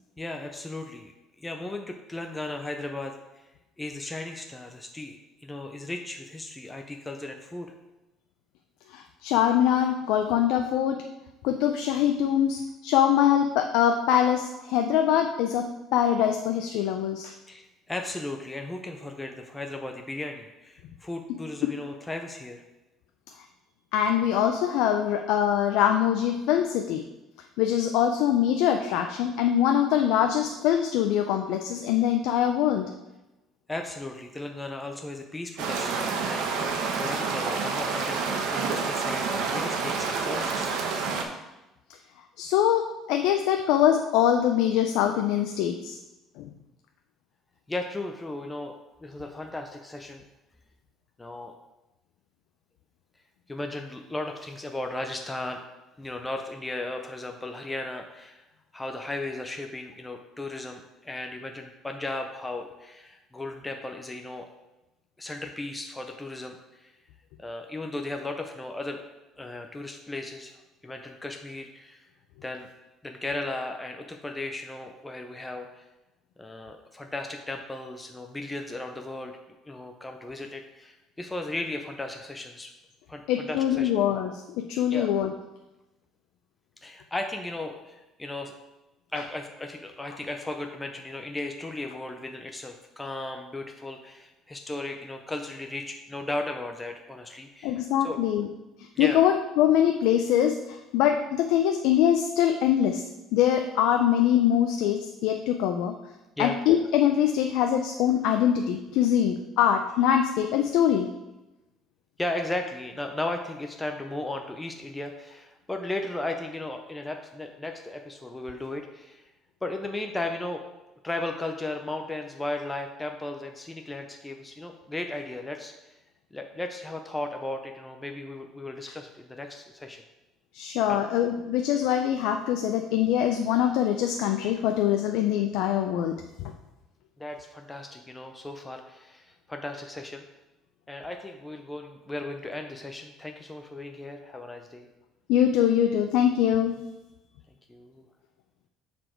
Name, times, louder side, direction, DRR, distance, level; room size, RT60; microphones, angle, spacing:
voice 1, 0.2-1.1 1.4-3.4 3.8-7.7 17.5-22.6 33.7-36.7 36.9-40.8 47.7-50.3 51.2-51.5 53.5-55.6 56.0-58.4 58.7-64.5 65.2-66.9 67.4-69.0 69.4-72.1 72.4-72.7 73.0-75.8 76.4-79.4 79.7-82.7 83.1-83.9 84.9-85.1 86.8-88.5 89.1-98.2 98.9-99.2 106.4-106.6 112.2-119.2 119.6-120.6 121.0-125.9 126.3-130.0 130.9-131.0 137.2-140.2 140.9-144.9 147.7-148.1, left 2 dB, 10° left, 4 dB, 0.5 m, -36 dB
voice 2, 8.9-11.0 11.4-17.3 21.6-21.7 23.9-27.0 27.6-32.9 42.4-46.0 46.4-46.5 83.3-85.3 97.6-98.5 99.0-103.0 103.3-106.0 106.4-111.1 130.5-136.5 145.3-146.8, left 10 dB, 80° left, 4 dB, 0.4 m, -23 dB
sound 1, 35.6-41.2, right 4 dB, 75° right, 0.9 m, -28 dB
6.8 x 4.2 x 4.4 m, 0.99 s
cardioid pair, 150°, 0 cm